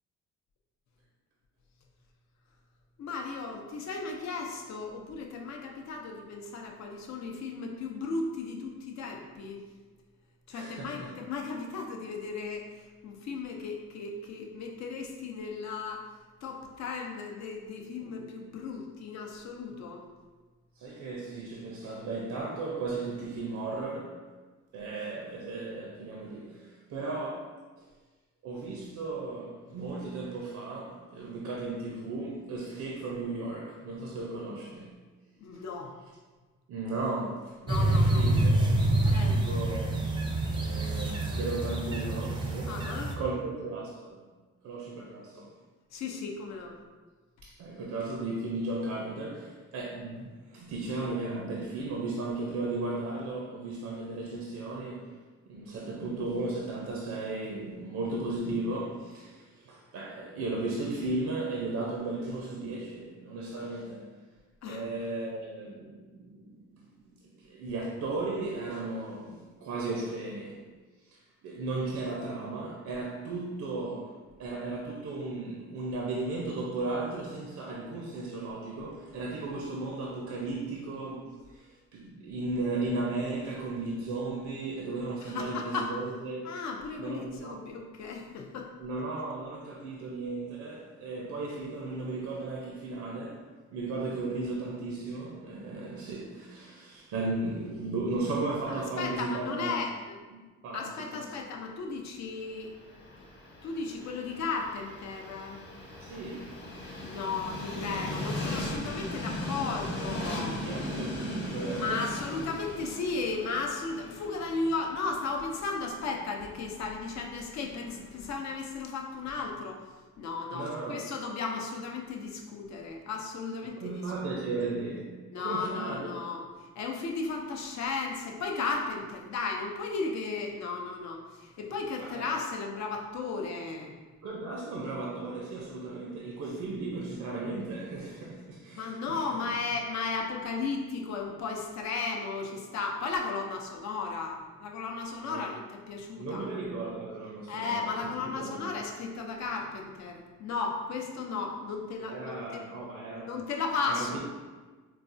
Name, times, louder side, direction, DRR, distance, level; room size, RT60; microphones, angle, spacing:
voice 1, 3.0-9.6 10.5-16.1 16.4-20.1 35.4-36.0 37.6-38.2 39.0-39.4 42.7-43.2 45.9-46.8 64.6-64.9 85.2-85.9 86.4-88.7 98.7-100.2 100.7-102.7 103.6-105.6 107.0-110.6 111.8-119.8 120.2-123.9 125.3-133.9 138.8-146.5 147.5-152.7 153.3-154.2, left 4 dB, 65° left, 1 dB, 0.6 m, -35 dB
voice 2, 10.5-11.1 18.0-18.1 20.8-24.2 24.7-27.8 28.4-35.0 36.7-38.7 39.3-42.8 43.2-44.2 44.6-45.6 47.4-64.1 64.6-70.6 71.1-86.5 87.0-87.6 88.8-99.8 100.6-101.4 106.0-106.6 110.3-112.4 120.5-121.1 123.6-126.2 132.0-132.3 134.2-139.2 145.2-145.5 146.2-148.7 152.0-153.3 153.8-154.2, right 3 dB, 65° right, -2 dB, 0.6 m, -36 dB
sound 1, 37.7-43.1, right 1 dB, 15° right, 0.5 m, -27 dB
Train, 102.5-118.5, left 1 dB, 35° left, 1.0 m, -39 dB
4.0 x 2.3 x 2.5 m, 1.3 s
cardioid pair, 90°, 30 cm